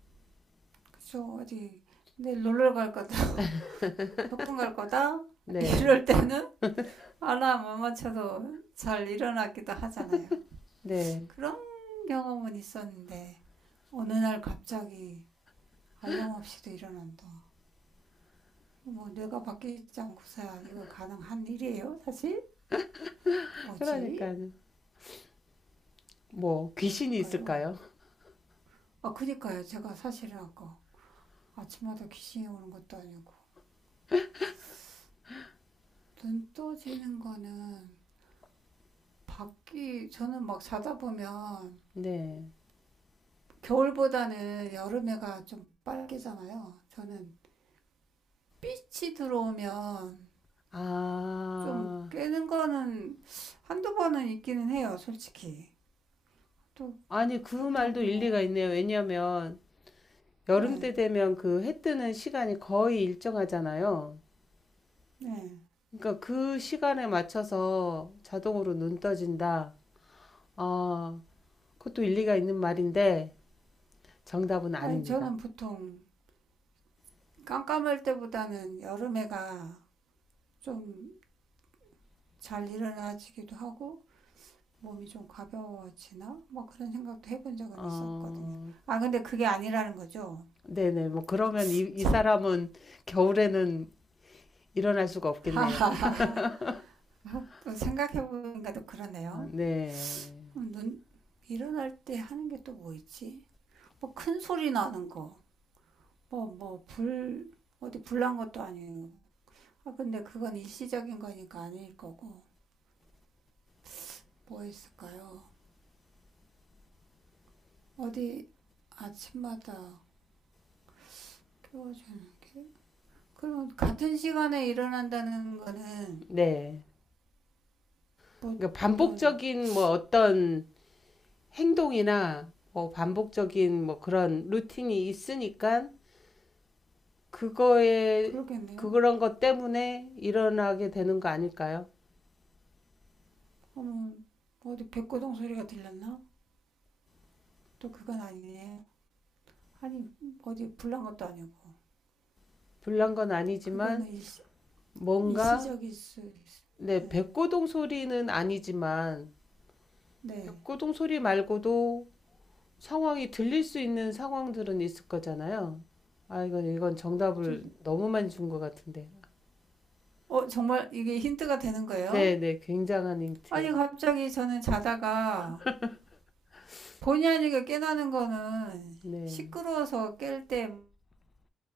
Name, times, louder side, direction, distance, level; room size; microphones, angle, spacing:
voice 1, 1.1-1.8 2.2-3.8 4.5-5.2 5.6-6.5 7.2-10.4 10.9-13.4 13.9-15.2 16.0-17.4 18.8-22.4 23.7-24.3 26.8-27.6 29.0-31.1 31.6-33.2 34.8-35.0 36.2-37.9 39.3-39.5 39.7-41.8 43.6-47.3 48.6-50.3 51.6-55.7 56.8-56.9 57.6-58.4 60.6-60.9 65.2-65.6 74.8-76.0 77.4-79.8 80.6-81.2 82.4-84.0 84.4-84.5 84.8-90.5 91.6-92.2 95.5-96.4 97.2-99.5 99.9-100.3 100.5-101.0 101.5-103.4 103.8-103.9 104.2-105.4 106.3-107.5 107.8-109.2 109.5-112.4 113.8-114.2 114.5-115.5 118.0-118.4 119.0-120.0 121.0-121.4 121.7-122.7 123.4-126.2 128.4-128.6 129.0-129.3 129.7-129.9 138.3-138.9 143.8-144.2 144.6-146.2 147.8-148.8 149.8-151.5 153.8-154.4 155.2-156.6 157.0-157.2 160.2-160.6 167.5-167.6 170.3-172.3 173.5-175.6 177.0-179.0 179.3-180.9, right 5 dB, 75° right, 0.4 m, -34 dB
voice 2, 3.4-4.5 5.5-5.8 6.8-7.1 10.8-11.3 16.0-16.3 20.8-20.9 22.7-24.5 25.0-25.2 26.3-27.9 34.1-34.5 35.3-35.5 36.9-37.0 42.0-42.5 50.7-52.1 57.1-59.6 60.5-64.2 65.9-69.7 70.6-71.2 71.9-73.3 74.3-75.1 87.8-88.7 90.7-93.9 94.7-95.8 96.2-96.8 99.3-100.6 126.3-126.8 128.6-130.6 131.5-135.9 137.3-138.4 138.8-141.9 152.9-154.1 155.0-155.7 156.8-159.3 160.7-162.0 162.8-165.8 166.3-169.2 172.1-173.6 175.7-176.0 176.5-176.9 179.0-179.5, left 3 dB, 30° left, 0.3 m, -30 dB
2.2 x 2.0 x 3.2 m
cardioid pair, 90°, 0 cm